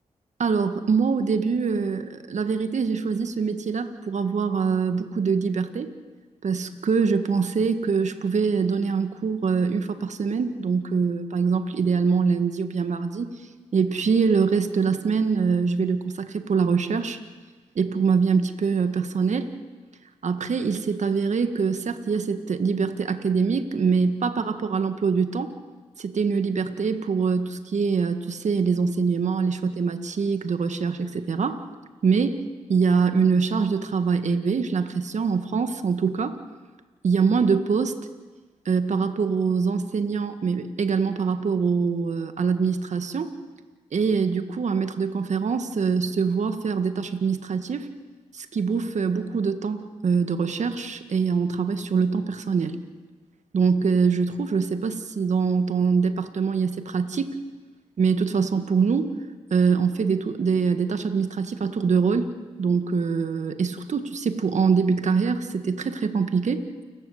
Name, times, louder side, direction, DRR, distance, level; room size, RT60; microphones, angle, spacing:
voice 1, 0.4-5.9 6.4-13.3 13.7-17.2 17.8-19.5 20.2-25.5 26.0-31.7 32.0-32.4 32.7-36.4 37.0-38.0 38.7-43.3 43.9-47.9 48.3-52.8 53.5-57.4 58.0-59.1 59.5-66.6, right 5 dB, 65° right, 9 dB, 1.7 m, -24 dB
29.5 x 13.0 x 8.1 m, 1.3 s
cardioid pair, 60°, 13 cm